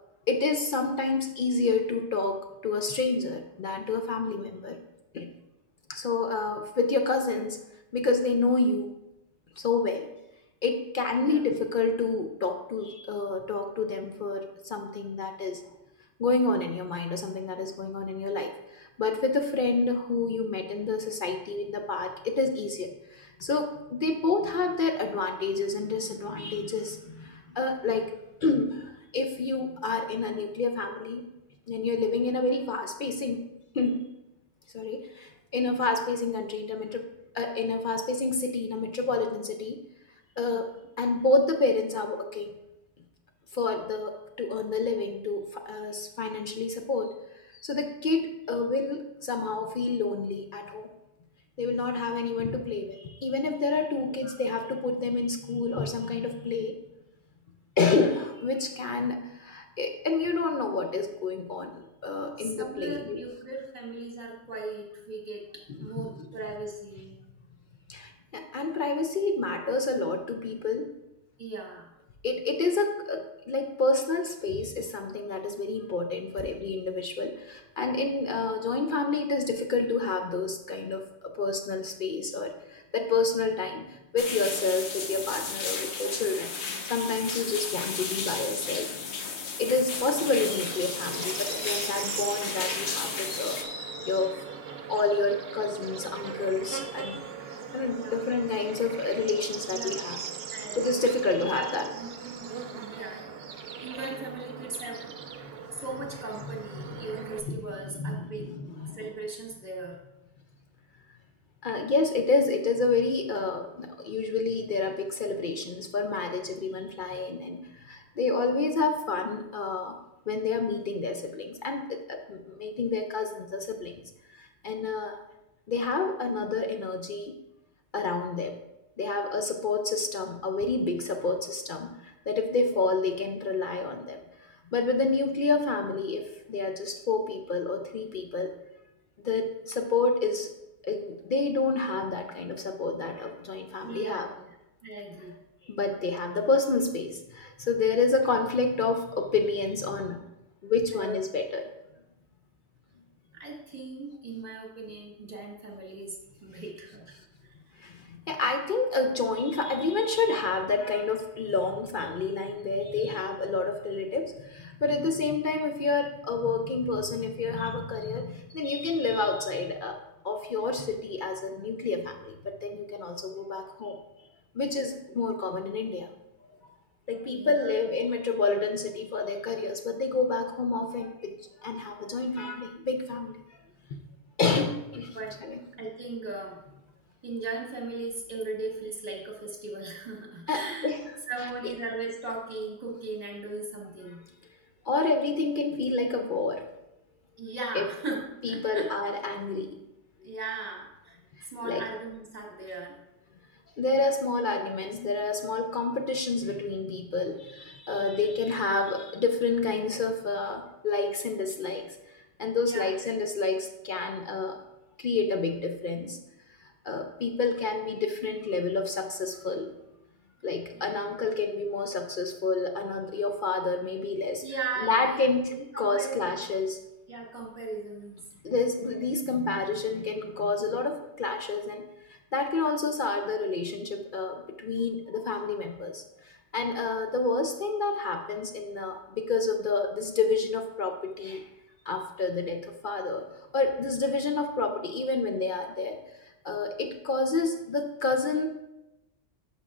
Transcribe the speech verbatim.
It is sometimes easier to talk to a stranger than to a family member. So, uh, with your cousins, because they know you so well, it can be difficult to talk to uh, talk to them for something that is going on in your mind or something that is going on in your life. But with a friend who you met in the society in the park, it is easier. So they both have their advantages and disadvantages. Uh, like if you are in a nuclear family and you're living in a very fast pacing sorry, in a fast pacing country, in a metro, uh, in a fast pacing city, in a metropolitan city, uh, and both the parents are working for the to earn the living to fi- uh, financially support, so the kid uh, will somehow feel lonely at home. They will not have anyone to play with. Even if there are two kids, they have to put them in school or some kind of play, which can, and you don't know what is going on uh, in the play. Somewhere nuclear families are quiet, we get more privacy. And privacy matters a lot to people. Yeah, It, it is a uh, like personal space is something that is very important for every individual, and in uh, joint family it is difficult to have those kind of uh, personal space or that personal time with yourself, with your partner, or with your children. Sometimes you just want to be by yourself. It is possible in nuclear family, but again that bond that you have with uh, your all your cousins, uncles, and I mean, different kinds of uh, relations that we have, it is difficult to have that. yeah. In joint family, kids have so much company, even festivals are big celebrations there. Uh, yes, it is. It is a very uh, usually there are big celebrations for marriage. Everyone fly in, and they always have fun uh, when they are meeting their siblings and uh, meeting their cousins or siblings, and uh, they have another energy around them. They have a support system, a very big support system that if they fall, they can rely on them. But with the nuclear family, if they are just four people or three people, the support is uh, they don't have that kind of support that a joint family Yeah, have, I agree. but they have the personal space, so there is a conflict of opinions on which one is better. I think, in my opinion, giant family is better. Yeah, I think a joint fa- everyone should have that kind of long family line where they have a lot of relatives, but at the same time if you're a working person, if you have a career, then you can live outside uh, of your city as a nuclear family, but then you can also go back home, which is more common in India. Like people live in metropolitan city for their careers, but they go back home often which, and have a joint family, big family. But Sorry. I think uh, in joint families, every day feels like a festival. Someone is always talking, cooking, and doing something. Or everything can feel like a war Yeah, if people are angry. yeah. Small Like arguments are there. there are small arguments, there are small competitions between people. Uh, they can have different kinds of uh, likes and dislikes, and those Yeah, likes and dislikes can uh, create a big difference. Uh, people can be different level of successful. Like an uncle can be more successful, another your father may be less. yeah, That yeah. can Very cause comparison. clashes. Yeah, comparisons. There's these comparison can cause a lot of clashes, and that can also sour the relationship uh, between the family members. And uh, the worst thing that happens in uh, because of the this division of property after the death of father, or this division of property even when they are there, uh, it causes the cousin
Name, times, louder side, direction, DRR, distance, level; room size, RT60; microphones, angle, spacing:
voice 1, 0.3-4.8 5.1-5.3 5.9-7.6 7.9-8.9 9.6-10.1 10.6-15.6 16.2-28.1 28.4-31.2 31.7-33.4 33.7-34.0 34.7-37.0 37.3-39.8 40.4-40.7 41.0-42.5 43.5-50.9 51.6-56.7 57.8-63.2 66.0-66.1 67.9-70.9 72.2-86.5 86.9-88.9 89.6-100.2 100.8-101.9 106.7-106.8 107.5-109.1 111.6-120.0 120.3-124.0 124.3-125.2 125.7-127.3 127.9-128.6 129.0-134.2 134.7-138.5 139.2-140.5 140.8-144.3 145.7-150.2 150.6-151.7 157.8-170.0 170.2-174.0 174.5-176.1 177.1-181.3 181.6-183.4 183.9-184.0 184.4-185.6 190.5-191.0 194.9-196.7 197.7-197.9 198.4-199.8 201.4-201.8 203.8-214.6 215.0-216.2 216.6-219.7 220.4-224.4 224.8-226.8 228.4-231.8 232.3-241.5 241.9-243.2 243.5-248.5, left 4 dB, 55° left, 5 dB, 0.7 m, -29 dB
voice 2, 62.4-65.4 65.8-67.2 71.4-71.9 97.8-98.3 99.7-99.9 100.5-101.1 101.4-101.7 102.0-102.5 102.9-103.4 103.8-105.1 105.7-108.4 108.9-110.0 132.6-132.7 143.8-144.5 144.8-145.3 150.9-151.2 153.3-156.2 156.4-157.2 157.4-157.6 177.2-177.7 185.1-185.4 185.8-186.6 187.2-190.9 191.3-194.2 197.4-198.9 200.2-201.2 201.5-203.0 207.9-208.3 212.6-212.9 220.7-220.8 224.4-226.4 227.1-228.2 235.1-235.3 236.8-237.0, right 3 dB, 35° right, -2 dB, 1.6 m, -38 dB
sound 1, 84.2-93.6, left 5 dB, 80° left, 1.0 m, -34 dB
Bird / Insect, 90.0-107.4, right 7 dB, 65° right, 0.8 m, -40 dB
11.0 x 5.4 x 2.4 m, 0.91 s
omnidirectional pair, 1.1 m